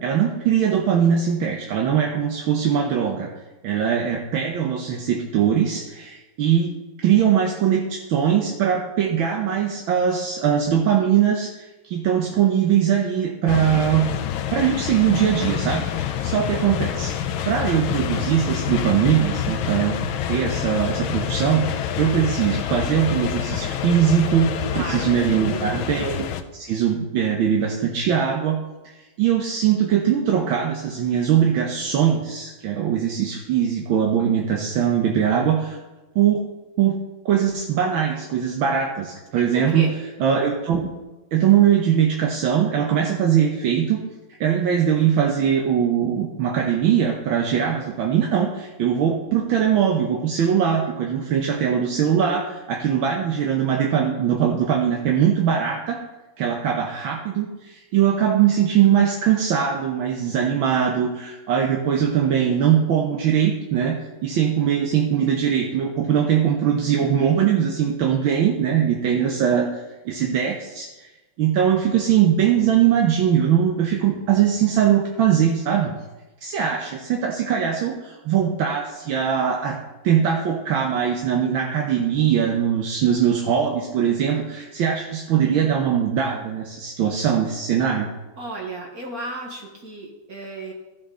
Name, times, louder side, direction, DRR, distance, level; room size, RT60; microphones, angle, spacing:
voice 1, 0.0-3.3 3.6-6.7 7.0-7.8 8.1-14.1 14.5-15.8 16.2-17.1 17.5-20.0 20.3-26.3 26.6-28.6 29.2-35.8 36.2-36.4 36.8-37.0 37.3-39.9 40.2-40.9 41.3-44.0 44.4-56.0 56.4-71.1 71.4-75.9 76.4-79.8 80.0-88.1, right 8 dB, 80° right, 1 dB, 1.7 m, -21 dB
sound 1, 13.5-26.4, left 10 dB, 85° left, 1.5 m, -27 dB
voice 2, 24.7-25.9 39.4-39.9 88.4-90.7, right 2 dB, 50° right, -1 dB, 1.7 m, -34 dB
14.0 x 6.8 x 3.8 m, 1.1 s
omnidirectional pair, 2.2 m